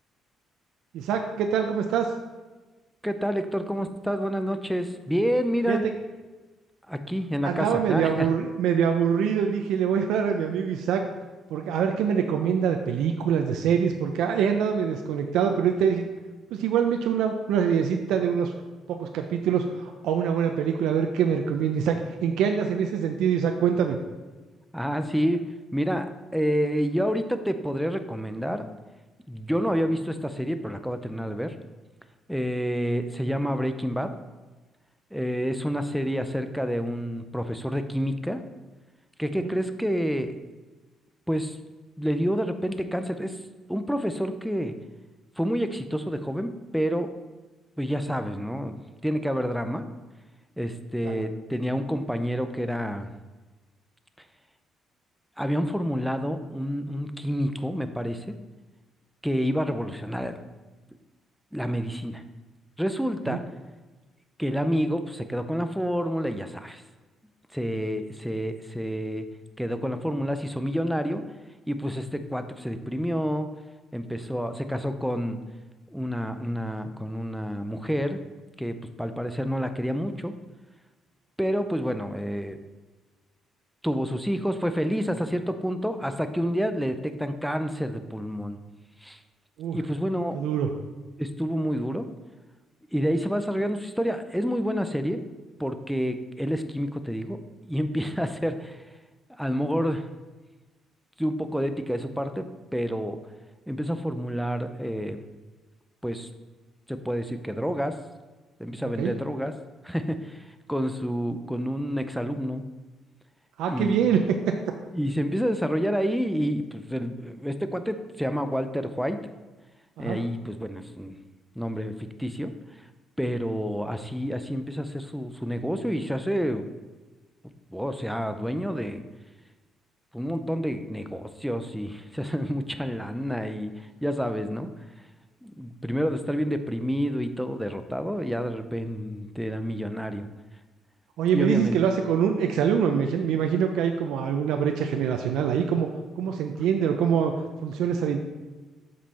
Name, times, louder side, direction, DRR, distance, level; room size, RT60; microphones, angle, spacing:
voice 1, 0.9-2.1 5.7-5.8 7.4-11.0 11.5-16.1 16.5-18.5 18.9-24.0 51.0-51.2 63.3-63.4 89.6-89.8 90.3-90.7 109.0-109.1 113.6-114.2 120.0-120.2 141.2-145.9 146.2-147.3 147.6-148.2, right 7 dB, 90° right, 4 dB, 0.5 m, -24 dB
voice 2, 3.0-5.8 6.9-8.3 24.7-25.4 25.7-26.1 26.3-28.7 29.3-31.6 32.3-34.1 35.1-38.4 39.2-40.3 41.3-41.6 42.0-43.4 43.7-44.7 45.4-47.1 47.8-48.8 49.0-49.8 50.6-53.1 55.4-58.4 59.2-60.4 61.5-62.2 62.8-63.4 64.4-66.8 67.5-69.2 69.6-71.2 71.7-73.5 73.9-75.4 75.9-78.2 78.6-80.3 81.4-82.6 83.8-88.6 89.0-89.2 89.7-90.4 91.2-92.1 92.9-95.2 95.6-97.4 97.6-98.8 99.4-100.1 101.2-102.5 102.7-103.2 103.7-105.2 106.0-106.3 106.9-108.0 108.6-109.5 109.8-110.4 110.7-112.6 113.7-114.0 114.9-119.2 120.0-121.2 121.6-122.5 123.2-126.7 127.7-129.0 130.1-133.7 134.0-134.7 135.4-140.3 141.3-141.8, equal, ahead, 8 dB, 0.4 m, -28 dB
7.6 x 5.5 x 4.2 m, 1.2 s
cardioid pair, 170°, 0 cm